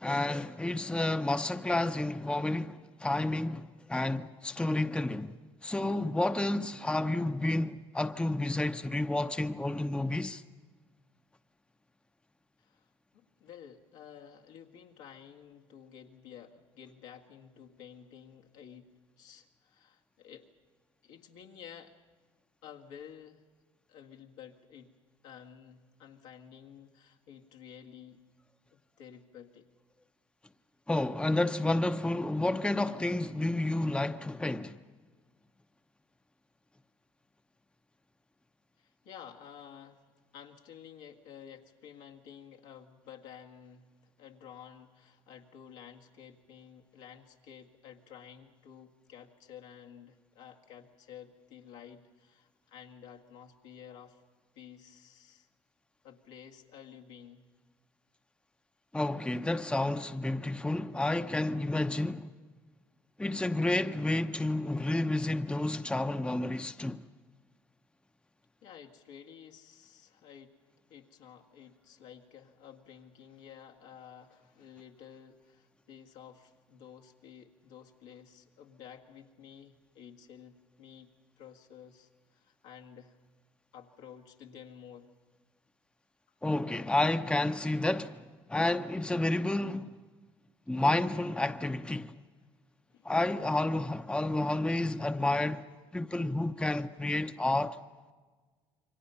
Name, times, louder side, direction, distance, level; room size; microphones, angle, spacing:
voice 1, 0.0-10.4 30.9-34.8 58.9-62.3 63.2-67.0 86.4-88.2 88.5-90.0 90.7-92.1 93.0-95.6 95.9-97.8, left 2 dB, 5° left, 0.8 m, -30 dB
voice 2, 12.6-20.5 21.0-22.0 22.6-23.4 23.9-24.9 25.2-28.2 28.7-29.7 38.8-40.1 40.3-43.9 44.2-54.2 54.6-55.5 56.0-57.5 68.6-70.6 70.9-81.1 81.4-83.2 83.7-85.1 92.9-93.1, left 8 dB, 80° left, 2.0 m, -52 dB
28.0 x 24.0 x 5.7 m
hypercardioid pair, 70°, 15 cm